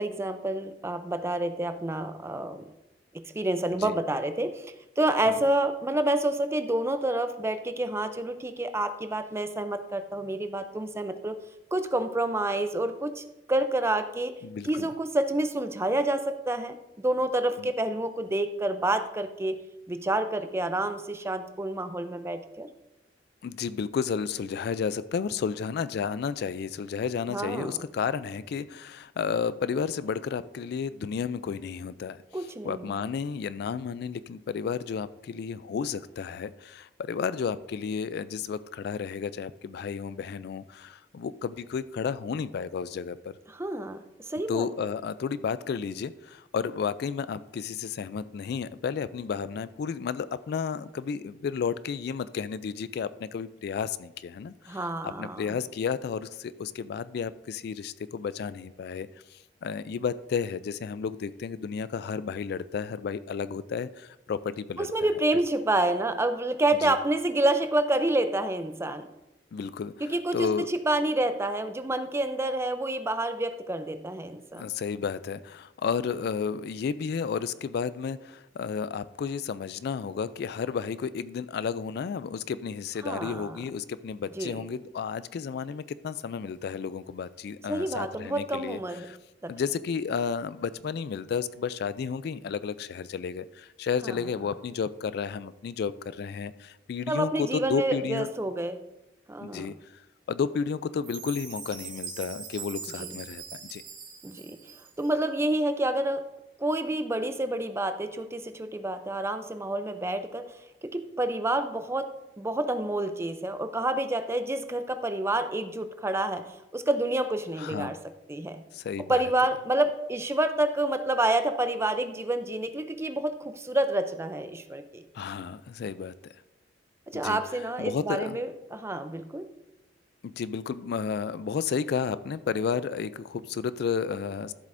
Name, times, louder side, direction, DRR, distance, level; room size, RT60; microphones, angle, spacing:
voice 1, 0.0-2.7 3.1-11.4 11.7-14.3 14.6-22.7 27.3-27.8 32.3-32.9 43.5-44.7 54.7-55.4 64.8-69.1 70.0-74.7 83.0-83.6 84.3-84.7 87.7-89.1 89.4-89.5 94.0-94.2 97.1-98.8 99.3-99.7 103.0-103.2 104.2-104.6 105.0-106.2 106.6-110.5 110.8-112.1 112.4-116.4 116.7-118.0 118.3-118.6 119.1-125.0 127.1-129.5, right 1 dB, 15° right, 10 dB, 0.5 m, -28 dB
voice 2, 14.4-14.9 17.6-17.7 23.4-32.2 32.6-43.3 44.5-64.9 66.8-67.0 69.5-70.7 74.5-89.2 89.5-98.3 99.4-100.0 100.3-103.8 117.6-117.9 118.7-119.2 125.1-126.1 127.1-127.4 127.8-128.4 130.2-134.5, left 6 dB, 60° left, 15 dB, 0.3 m, -32 dB
Chime, 101.0-105.2, right 7 dB, 50° right, 1.3 m, -42 dB
13.5 x 7.4 x 2.6 m, 0.95 s
head